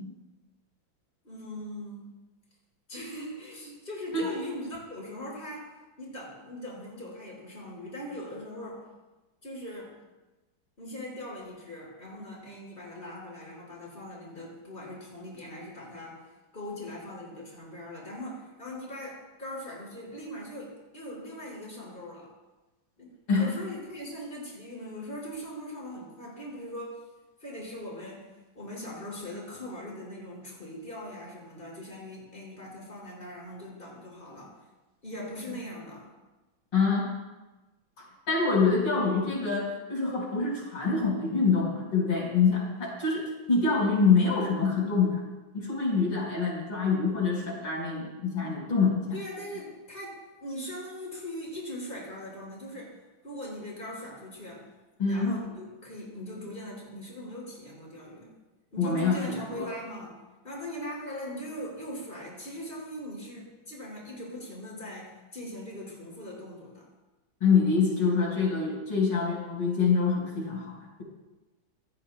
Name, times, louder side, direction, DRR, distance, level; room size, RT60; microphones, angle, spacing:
voice 1, 1.2-2.1 2.9-8.9 9.4-9.9 10.8-22.3 23.0-27.0 27.4-34.6 35.0-36.1 49.1-54.7 55.1-58.3 58.7-66.9, left 1 dB, 25° left, -4 dB, 5.6 m, -40 dB
voice 2, 36.7-37.1 38.0-45.2 45.5-49.1 55.0-55.4 58.8-59.7 67.4-71.0, left 4 dB, 85° left, -2 dB, 5.6 m, -26 dB
26.5 x 17.5 x 2.3 m, 1.1 s
omnidirectional pair, 2.3 m